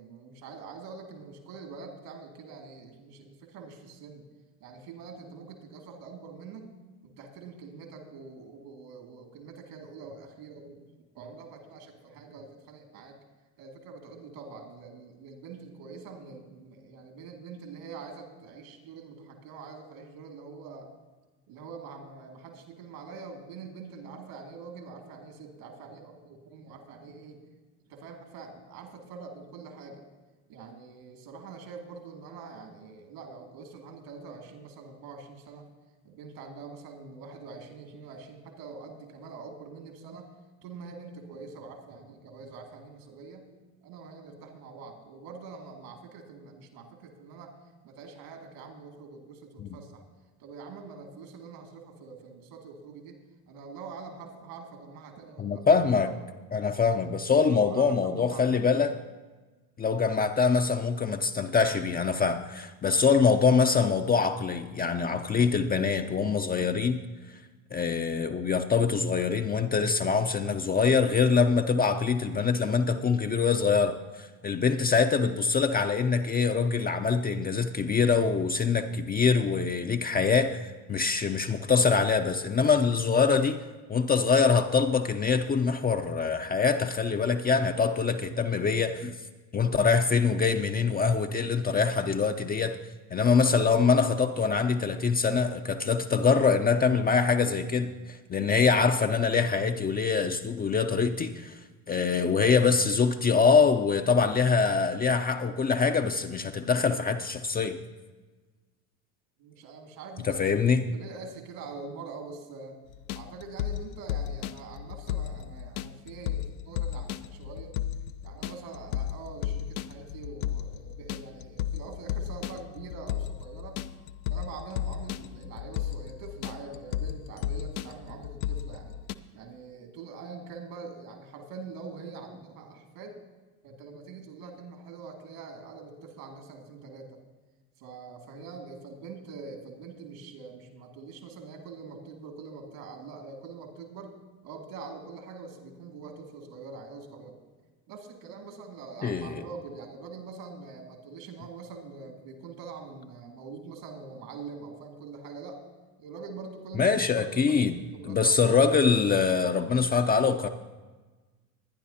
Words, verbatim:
مش عايز عايز اقول لك ان مش كل البنات بتعمل كده، يعني مش الفكره مش في السن. يعني في بنات انت ممكن تتجوز واحده اكبر منك وبتحترم كلمتك و... و... وكلمتك هي الاولى والاخيره، وعمرها ما تناقشك في حاجه ولا تتخانق معاك. الفكره بتعود لي طبعا لل- للبنت الكويسه من ال- يعني بين البنت اللي هي عايزه تعيش دور المتحكمه وعايزه تعيش دور اللي هو اللي هو ما ما حدش ليه كلمه عليا، وبين البنت اللي عارفه يعني ايه راجل وعارفه يعني ايه ست، عارفه يعني ايه اب وام وعارفه يعني ايه ايه انت فاهم، عارفه عارفه تفرق بين كل حاجه. يعني الصراحه انا شايف برضو ان انا يعني لا، لو اتجوزت من عندي تلاتة وعشرين مثلا اربعة وعشرين سنه، بنت عندها مثلا واحد وعشرين اتنين وعشرين، حتى لو قدي كمان او اكبر مني بسنه، طول ما هي بنت كويسه وعارفه يعني ايه جواز وعارفه يعني ايه مسؤوليه، انا وهي نرتاح مع بعض. وبرضه انا مع مع فكره ان مش مع فكره ان انا ما تعيش حياتك يا عم واخرج واتبسط واتفسح. طب يا عم، ما انا الفلوس اللي انا هصرفها في في انبساطي وخروجي دي، انا الله اعلم هعرف هعرف اجمعها تاني ولا انا لا. فاهمك انا فاهمك، بس هو الموضوع اه موضوع فالموضوع خلي بالك. لو جمعتها مثلا ممكن ما تستمتعش بيه، انا فاهم. بس هو الموضوع مثلا موضوع عقلي، يعني عقلية البنات وهم صغيرين، آه، وبيرتبطوا صغيرين وانت لسه معاهم سنك صغير، غير لما تبقى عقلية البنات لما انت تكون كبير وهي صغيرة. البنت ساعتها بتبص لك على انك ايه، راجل عملت انجازات كبيرة وسنك كبير وليك حياة، مش مش مقتصر عليها بس. انما الصغيرة دي وانت صغير هتطلبك ان هي تكون محور آه، حياتك، خلي بالك. يعني هتقعد تقول لك اهتم بيا، وانت رايح فين وجاي منين وقهوة ايه اللي انت رايحها دلوقتي ديت. انما مثلا لو اما انا خطبت وانا عندي تلاتين سنة، كانت لا تتجرأ انها تعمل معايا حاجة زي كده، لان هي عارفة ان انا ليا حياتي وليا اسلوبي وليا طريقتي. آه، وهي بس زوجتي، اه وطبعا ليها ليها حق وكل حاجة، بس مش هتتدخل في حياتي الشخصية. مش ع- مش عارف انت انت فاهمني؟ انت ليه قاسي كده على المرأة بس. آه، اعتقد يعني ان انت يعني انا عن نفسي انا انا أنا في نقطة عنك شوية. يعني أنا مثلا انا اه شريكة حياتي و يعني في الاول وفي الاخر سواء بقى كبيرة او صغيرة، فانا بعملها معاملة العيال الصغيرة، طفل عادي، هي بنت عادية بتتعامل معاملة الطفل يعني. يعني طول ايا كان بقى، يعني حرفيا لو هي عندها احفاد، فانت لما تيجي تقول لها كلمة حلوة هتلاقيها قلبت الطفل عندها سنتين تلاتة. ف... فهي فالبنت فالبنت مش مش ما تقوليش مثلا ان هي كل ما بتكبر كل ما بتعقل، لا، هي كل ما بتكبر اه بتعقل وكل حاجه، بس بيكون جواها طفل صغير، عيال صغيره. نفس الكلام مثلا ل- مع إيه. الراجل. يعني الراجل مثلا ما ما تقوليش ان هو مثلا بيكون طالع من مولود مثلا وهو معلم او فاهم كل حاجه، لا، الراجل برضو كل ما ماشي بيكبر كل ما اكيد، خبراته بس بتزيد. الراجل آه، ربنا سبحانه وتعالى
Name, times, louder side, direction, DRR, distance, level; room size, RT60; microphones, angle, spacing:
voice 1, 0.0-4.2 4.6-6.7 7.0-10.8 11.1-13.2 13.6-20.9 21.5-27.4 27.9-30.0 30.5-35.7 36.0-40.3 40.6-43.5 43.8-47.5 47.8-50.0 50.4-53.2 53.5-55.7 56.0-56.3 57.3-58.7 109.4-112.7 113.1-117.8 118.2-123.8 124.3-129.0 129.3-133.2 133.6-137.2 137.8-147.4 147.9-155.6 156.0-158.6, right 4 dB, 65° right, 2 dB, 2.5 m, -44 dB
voice 2, 55.4-56.1 56.5-59.0 59.8-67.0 67.7-80.6 80.9-83.6 83.9-89.1 89.5-92.8 93.1-97.9 98.3-101.5 101.9-107.8 110.2-110.9 149.0-149.4 156.7-157.8 158.1-160.5, left 5 dB, 20° left, 6 dB, 0.6 m, -24 dB
sound 1, 112.9-129.1, left 10 dB, 70° left, 0.6 m, -34 dB
22.0 x 9.8 x 2.8 m, 1.3 s
hypercardioid pair, 70°, 44 cm